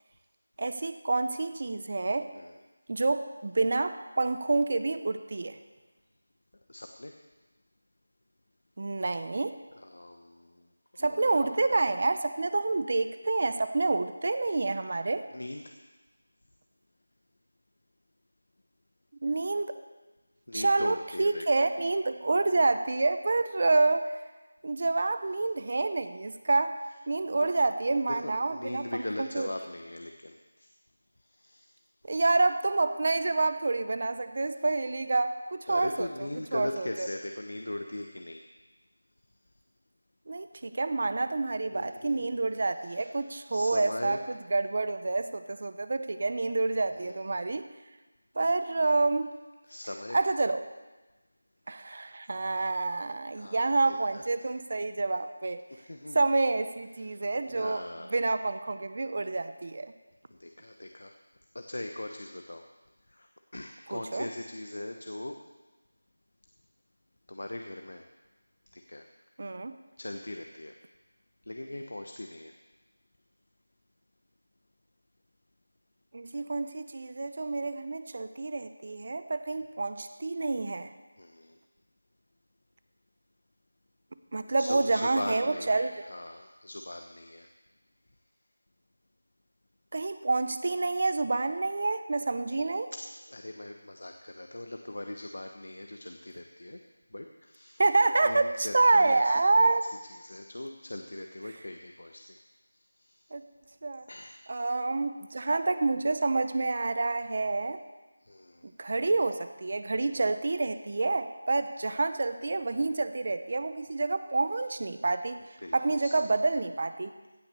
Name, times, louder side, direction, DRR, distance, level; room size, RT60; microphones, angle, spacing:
voice 1, 0.6-2.3 2.9-5.6 8.8-9.5 11.0-15.3 19.2-19.8 20.5-24.2 24.6-26.8 27.1-29.5 32.1-36.1 36.5-37.1 40.3-47.6 48.4-49.3 50.1-50.6 51.7-55.6 56.1-57.8 58.1-59.9 63.9-64.3 69.4-69.8 76.1-80.9 84.3-85.9 89.9-92.9 97.8-99.8 103.3-103.4 103.8-104.0 104.5-107.8 108.6-115.4 115.7-117.1, right 3 dB, 40° right, 11 dB, 0.5 m, -28 dB
voice 2, 6.7-7.1 9.7-11.8 15.3-15.8 20.5-21.7 27.3-27.5 28.1-30.7 31.2-31.8 35.7-38.4 41.7-42.3 42.8-43.2 43.5-44.2 46.9-47.3 49.6-50.2 53.3-54.5 55.7-56.2 57.0-57.2 57.5-58.2 60.3-61.1 61.5-62.6 63.1-65.4 67.3-68.1 68.7-69.0 70.0-70.8 71.5-72.5 77.3-77.5 81.2-81.6 84.5-87.5 93.3-96.8 97.1-97.8 98.2-99.2 99.5-99.7 100.2-102.4 103.0-103.2 104.1-104.4 108.2-108.7 115.6-116.3, left 1 dB, 80° left, 4 dB, 1.0 m, -40 dB
16.0 x 6.0 x 6.7 m, 1.2 s
figure-of-eight pair, 175°, 0 cm